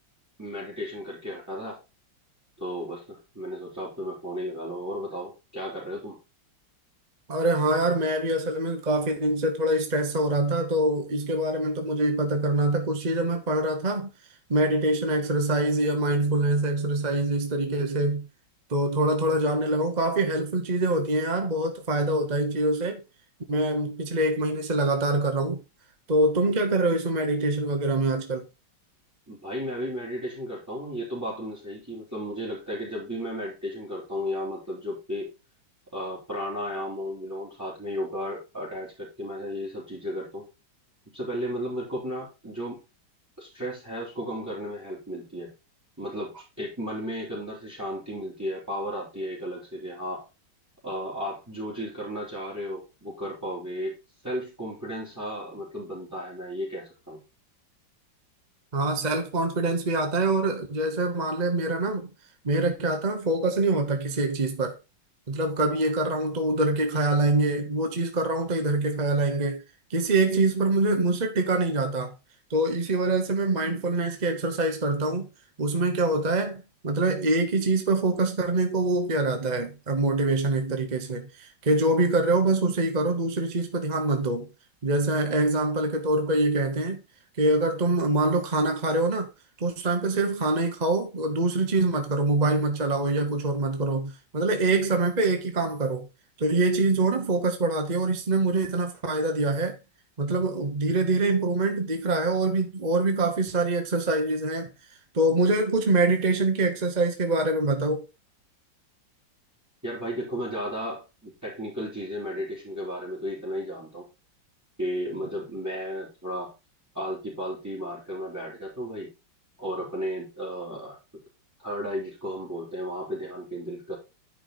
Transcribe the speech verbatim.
Meditation करके हटा था, तो बस मैंने सोचा अब तो मैं फ़ोन ही लगा लो। और बताओ क्या कर रहे हो तुम? अरे हाँ यार, मैं भी असल में काफी दिन से थोड़ा स्ट्रेस हो रहा था, तो इसके बारे में तो मुझे ही पता करना था। कुछ चीजें मैं पढ़ रहा था, मेडिटेशन एक्सरसाइज या माइंडफुलनेस एक्सरसाइज इस तरीके से। तो थोड़ा थोड़ा जानने लगा हूँ, काफी हेल्पफुल चीजें होती हैं यार, बहुत फायदा होता है इन चीजों से। मैं पिछले एक महीने से लगातार कर रहा हूँ। तो तुम क्या कर रहे हो इसमें मेडिटेशन वगैरह में आजकल? भाई मैं भी मेडिटेशन करता हूँ, ये तो बात तुमने सही की। मतलब मुझे लगता है कि जब भी मैं मेडिटेशन करता हूँ या मतलब जब भी अ, प्राणायाम हो विलोम साथ में योगा अटैच करके मैं ये सब चीज़ें करता हूँ, सबसे पहले मतलब मेरे को अपना जो स्ट्रेस है उसको कम करने में हेल्प मिलती है। मतलब एक मन में एक अंदर से शांति मिलती है, पावर आती है एक अलग से कि हाँ, अ, आप जो चीज़ करना चाह रहे हो वो कर पाओगे। एक सेल्फ कॉन्फिडेंस सा मतलब बनता है, मैं ये कह सकता हूँ। हाँ, सेल्फ कॉन्फिडेंस भी आता है। और जैसे मान ले मेरा ना, मेरा क्या था, फोकस नहीं होता किसी एक चीज पर। मतलब कभी ये कर रहा हूँ तो उधर के ख्याल आएंगे, वो चीज कर रहा हूँ तो इधर के ख्याल आएंगे। किसी एक चीज पर मुझे मुझसे टिका नहीं जाता। तो इसी वजह से मैं माइंडफुलनेस की एक्सरसाइज करता हूँ। उसमें क्या होता है, मतलब एक ही चीज पर फोकस करने को वो क्या रहता है, मोटिवेशन एक तरीके से, कि जो भी कर रहे हो बस उसे ही करो, दूसरी चीज पर ध्यान मत दो। जैसे एग्जाम्पल के तौर पे ये कहते हैं कि अगर तुम मान लो खाना खा रहे हो ना, तो उस टाइम पे सिर्फ खाना ही खाओ और दूसरी चीज मत करो, मोबाइल मत चलाओ या कुछ और मत करो। मतलब एक समय पे एक ही काम करो। तो ये चीज जो है ना, फोकस बढ़ाती है और इसने मुझे इतना फायदा दिया है। मतलब धीरे धीरे इंप्रूवमेंट दिख रहा है। और भी और भी काफी सारी एक्सरसाइजेज हैं। तो मुझे कुछ मेडिटेशन की एक्सरसाइज के बारे में बताओ। यार भाई देखो, मैं ज़्यादा टेक्निकल चीज़ें मेडिटेशन के बारे में तो इतना ही जानता हूँ कि मतलब मैं थोड़ा आलती पालती मार कर मैं बैठ जाता हूँ भाई, और अपने थर्ड आई जिसको हम बोलते हैं वहाँ पे ध्यान केंद्रित कर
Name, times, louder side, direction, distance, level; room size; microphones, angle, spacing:
voice 1, 0.4-1.8 2.6-6.2 29.3-35.3 35.9-40.4 41.1-42.8 43.4-45.5 46.0-50.2 50.8-54.0 54.2-57.2 109.8-114.1 114.8-116.5 116.9-119.1 119.6-121.0 121.6-123.9, equal, 10° right, 3.4 m, -34 dB
voice 2, 7.3-14.1 14.5-18.3 18.7-23.0 23.5-25.6 26.1-28.5 58.7-62.1 62.4-64.8 65.3-69.6 69.9-72.1 72.5-75.3 75.6-84.5 84.8-87.0 87.4-89.3 89.6-96.1 96.4-99.8 100.2-104.7 105.1-108.0, right 2 dB, 30° right, 0.9 m, -25 dB
10.5 x 5.0 x 4.0 m
omnidirectional pair, 2.1 m